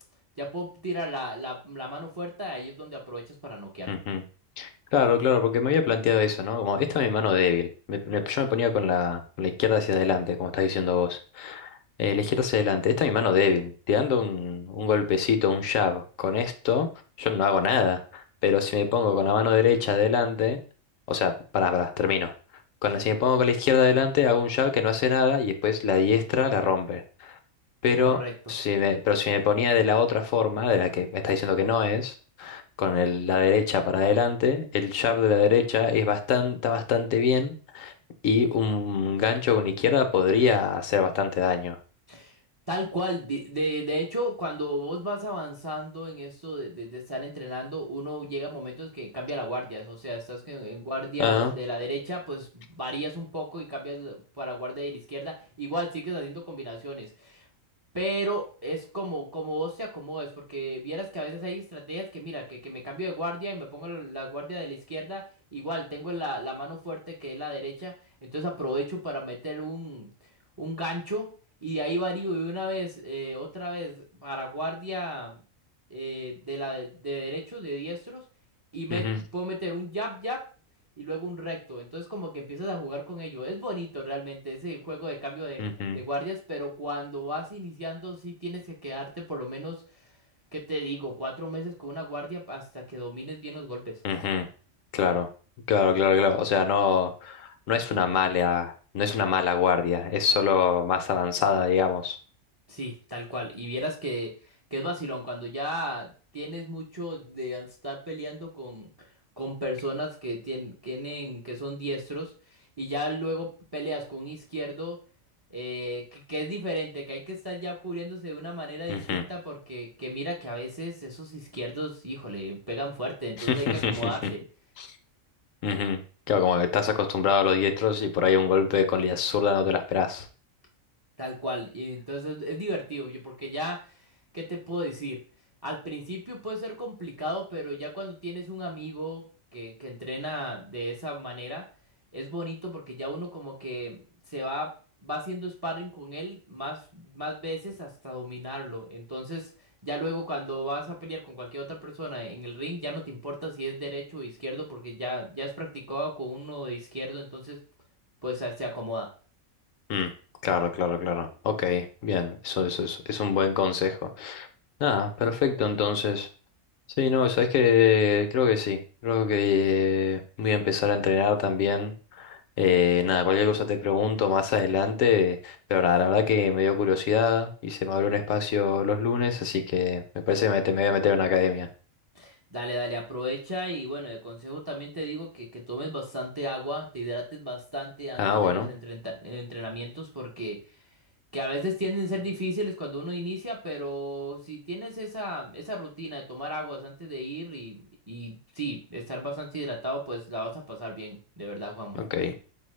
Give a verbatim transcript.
Japo tira la, la, la mano fuerte, ahí es donde aprovechas para noquearlo. Ujú. Claro, claro, porque me había planteado eso, ¿no? Como, esta es mi mano débil. Me- me- yo me ponía con la, con la izquierda hacia adelante, como estás diciendo vos. Eh, la izquierda hacia adelante, esta es mi mano débil. Tirando un, un golpecito, un jab, con esto, yo no hago nada. Pero si me pongo con la mano derecha adelante, o sea, pará, pará, termino. Con la, si me pongo con la izquierda adelante, hago un jab que no hace nada y después la diestra la rompe. Pero Correcto. si me, pero si me ponía de la otra forma, de la que me está diciendo que no es, con el- la derecha para adelante, el jab de la derecha es bastante, está bastante bien y un gancho con izquierda podría hacer bastante daño. Tal cual, de, de, de hecho, cuando vos vas avanzando en esto de, de- de estar entrenando, uno llega a momentos que cambia la guardia, o sea, estás en, en guardia Ah, de la derecha, pues varías un poco y cambias para guardia de la izquierda, igual sigues haciendo combinaciones, pero es como, como vos te acomodes, porque vieras que a veces hay estrategias que, mira, que, que me cambio de guardia y me pongo la guardia de la izquierda, igual tengo la, la mano fuerte que es la derecha, entonces aprovecho para meter un, un gancho y de ahí varío de una vez, eh, otra vez para guardia eh, de, la, de derechos, de diestros, y me ujú. puedo meter un jab, jab y luego un recto. Entonces como que empiezas a jugar con ello. Es bonito realmente ese juego de cambio de, de Ujú. guardias, pero cuando vas iniciando sí tienes que quedarte por lo menos, ¿qué te digo? Cuatro meses con una guardia hasta que domines bien los golpes. Ujú. Claro, claro, claro, claro. O sea, no, no es una mala, no es una mala guardia, es solo más avanzada, digamos. Sí, tal cual. Y vieras que, que es vacilón cuando ya tienes mucho de estar peleando con, con personas que tien- tienen, que son diestros y ya luego peleas con un izquierdo, eh, que, que es diferente, que hay que estar ya cubriéndose de una manera Ujú. distinta porque que mira que a veces esos izquierdos, híjole, pegan fuerte, entonces hay que acomodarse. Ujú. Claro, como que estás acostumbrado a los diestros y por ahí un golpe con la zurda no te la esperás. Tal cual. Y entonces es divertido, yo- porque ya, ¿qué te puedo decir? Al principio puede ser complicado, pero ya cuando tienes un amigo que, que entrena de esa manera, es bonito porque ya uno como que se va, va haciendo sparring con él más, más veces hasta dominarlo. Entonces, ya luego cuando vas a pelear con cualquier otra persona en el ring, ya no te importa si es derecho o izquierdo, porque ya, ya has practicado con uno de izquierdo, entonces pues se acomoda. Mm, claro, claro, claro. Ok, bien, eso, eso, es es un buen consejo. Ah, perfecto, entonces. Sí, no, sabes que creo que sí. Creo que voy a empezar a entrenar también. Eh, nada, cualquier cosa te pregunto más adelante, pero nada, la verdad que me dio curiosidad y se me abrió un espacio los lunes, así que me parece que me, te- me voy a meter en una academia. Dale, dale, aprovecha y bueno, de consejo también te digo que, que tomes bastante agua, te hidrates bastante Ah, antes de los bueno. entreta- entrenamientos porque que a veces tienden a ser difíciles cuando uno inicia, pero si tienes esa, esa rutina de tomar aguas antes de ir y, y sí, estar bastante hidratado, pues la vas a pasar bien, de verdad, Juanma. Ok.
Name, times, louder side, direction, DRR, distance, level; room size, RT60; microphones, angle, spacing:
voice 1, 0.4-3.9 28.0-28.5 42.1-42.4 42.7-57.5 57.9-65.2 65.5-67.9 68.2-70.1 70.6-71.3 71.6-75.4 75.9-78.2 78.7-80.4 81.0-85.6 85.9-90.1 90.5-94.0 102.7-108.9 109.4-115.0 115.5-124.4 131.2-134.1 134.3-135.2 135.6-139.2 139.5-141.6 142.1-144.7 145.0-157.6 158.2-159.1 182.1-190.8 191.3-202.0, equal, 35° right, 0 dB, 0.4 m, -34 dB
voice 2, 3.9-4.2 4.6-16.9 17.2-20.6 21.1-22.3 22.8-27.3 27.8-28.2 28.5-37.9 38.2-41.8 51.2-51.5 78.9-79.2 85.6-86.0 94.0-94.5 94.9-95.3 95.7-102.2 118.9-119.2 123.5-124.0 124.8-124.9 125.6-126.0 126.3-130.3 159.9-160.1 160.4-164.5 164.8-166.3 167.0-181.7 188.2-188.7 201.9-202.3, left 7 dB, 80° left, 8 dB, 1.0 m, -24 dB
4.2 x 2.7 x 3.1 m, 0.39 s
omnidirectional pair, 1.4 m